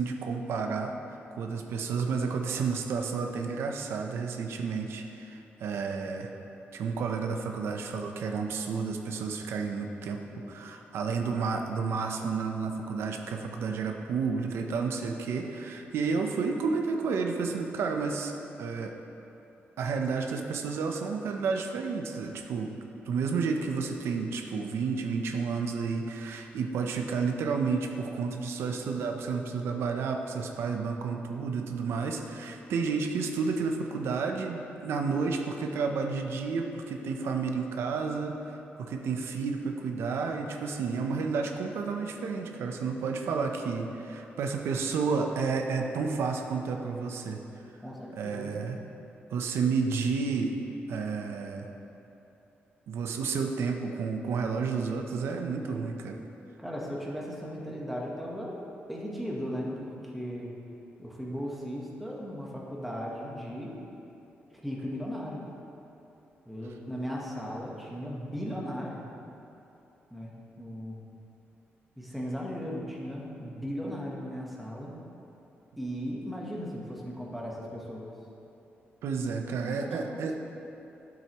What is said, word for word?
de comparar com outras pessoas, mas aconteceu uma situação até engraçada recentemente. É, tinha um colega da faculdade que falou que era um absurdo as pessoas ficarem muito tempo além do, do máximo na, na faculdade, porque a faculdade era pública e tal, não sei o que. E aí eu fui e comentei com ele, falei assim, cara, mas é, a realidade das pessoas, elas são realidades diferentes, né? Tipo, do mesmo jeito que você tem, tipo, vinte, vinte e um anos aí e pode ficar literalmente por conta de só estudar, porque você não precisa trabalhar, porque seus pais bancam tudo e tudo mais. Tem gente que estuda aqui na faculdade na noite porque trabalha de dia, porque tem família em casa, porque tem filho para cuidar, e tipo assim, é uma realidade completamente diferente, cara. Você não pode falar que para essa pessoa é, é tão fácil quanto é para você. É, você medir é, você, o seu tempo com, com o relógio dos outros é muito ruim, cara. Cara, se eu tivesse essa mentalidade, eu tava perdido, né? Porque eu fui bolsista numa faculdade de rico e milionário. Eu, na minha sala tinha bilionário, né? E sem exagero, tinha bilionário na minha sala. E imagina se eu fosse me comparar a essas pessoas. Pois é, cara, é, é,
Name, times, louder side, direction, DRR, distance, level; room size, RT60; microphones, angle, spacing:
voice 1, 0.0-6.3 6.7-18.3 18.6-18.9 19.8-22.7 23.1-47.4 48.1-48.8 49.3-50.6 50.9-51.7 52.9-56.2 74.9-75.0 79.0-80.4, right 5 dB, 90° right, 3 dB, 0.7 m, -31 dB
voice 2, 47.8-48.7 56.6-58.6 58.9-60.5 61.0-63.8 64.5-65.4 66.5-69.0 70.1-71.0 72.0-75.0 75.8-78.1 79.5-80.4, equal, ahead, -4 dB, 1.1 m, -37 dB
12.5 x 7.7 x 3.0 m, 2.9 s
wide cardioid pair, 175°, 4 cm